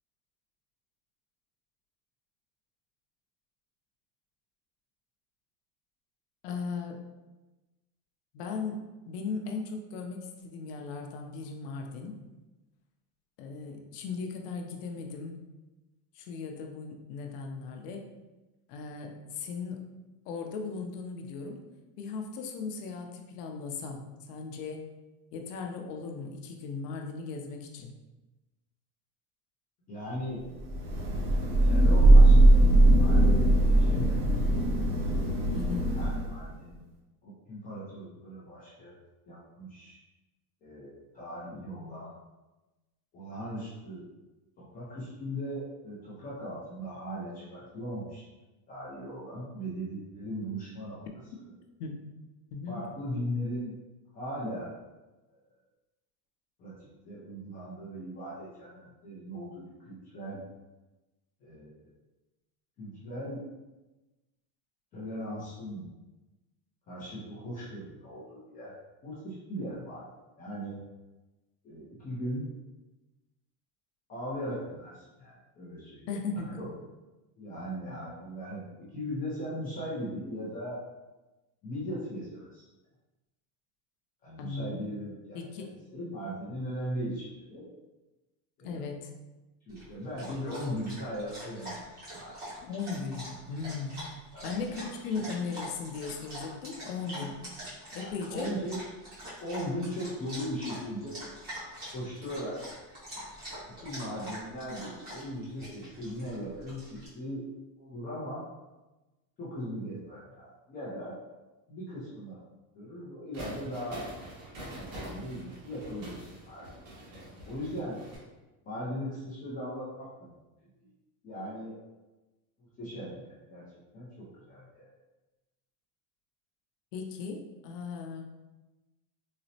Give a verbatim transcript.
Eee, ben benim en çok görmek istediğim yerlerden biri Mardin. Eee, şimdiye kadar gidemedim şu ya da bu nedenlerle. Eee, senin orada bulunduğunu biliyorum. Bir hafta sonu seyahati planlasam sence yeterli olur mu iki gün Mardin'i gezmek için? Neden olmasın? Mardin şey, Hı hı. yani Mardin o imparatorlukları başkent yapmış e, tarihi olan olağanüstü toprak üstünde ve toprak altında hala çıkartılamamış tarihi olan medeniyetlerin buluşma noktası, Hı hı. Hı. farklı dinlerin hala pratikte uygulandığı ve ibadethanelerin olduğu bir kültürel e, kültürel toleransın karşılıklı hoşgörünün olduğu bir yer. Muhteşem bir yer Mardin. Yani e, iki gün ağlayarak dönersin yani. Öyle söyleyeyim sana. Yani ha- yani iki günde sen Nusaybin'i ya da Midyat'ı gezemezsin. Yani Nusaybin ve Midyat Peki, kendisi Mardin'in önemli ilçeleri. E, evet. Türkiye belki bir on gününü ay- ayırmalısın Mardin'e. On gün. Hmm. Ben de kaç gün önerirsin diye soracaktım. On gün. on Epeyce. gün on gün çok dolu bir şekilde koşturarak bütün Mardin'in neredeyse yüzde seksenine yakın fikri olur ama çok hızlı gezmen lazım. Ya da bir kısmını görür, bu ileride daha detaylı yapabilirsin Mardin'i. O yüzden Mardin'i kısa sürede anlatmak da mümkün değil. Yani muhteşem bir yer. Gerçekten çok güzel bir yer. Peki, aa,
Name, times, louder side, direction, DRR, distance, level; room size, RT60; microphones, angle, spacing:
voice 1, 6.4-7.0 8.3-8.8 9.1-12.2 13.4-15.4 16.1-18.1 18.7-19.8 20.3-21.6 22.0-24.0 24.3-24.9 25.3-27.9 35.5-36.0 51.3-51.4 51.8-52.0 52.5-52.8 76.1-76.6 84.4-84.9 85.3-85.7 88.6-89.1 92.6-94.0 94.4-97.5 97.9-98.5 126.9-128.3, left 4 dB, 80° left, 3 dB, 0.7 m, -37 dB
voice 2, 29.9-30.4 31.5-32.7 32.9-34.3 35.9-36.8 37.2-39.0 39.3-40.0 40.6-42.1 43.1-44.1 44.6-48.2 48.7-51.0 52.7-53.8 54.1-54.7 56.6-60.4 61.4-61.7 62.8-63.4 64.9-65.8 66.9-68.7 69.0-70.0 70.4-70.8 71.6-72.5 74.1-76.1 76.4-76.7 77.4-80.8 81.6-82.6 84.2-87.7 88.6-88.8 89.7-92.4 94.3-94.5 97.9-98.8 99.4-101.3 101.9-102.6 103.8-107.4 107.8-108.5 109.4-111.2 111.7-112.4 112.7-114.1 114.7-116.6 117.5-118.0 118.7-120.3 120.8-120.9 121.2-121.7 122.6-123.6 123.9-124.1 124.4-124.8, equal, 20° left, -8 dB, 0.3 m, -38 dB
Thunder / Rain, 30.7-36.4, right 1 dB, 75° right, 0.8 m, -20 dB
Dog, 89.7-107.1, equal, 20° right, 1.0 m, -44 dB
sound 1, 113.3-118.2, right 1 dB, 55° right, 1.2 m, -45 dB
4.0 x 2.0 x 2.7 m, 1.1 s
cardioid pair, 160°, 46 cm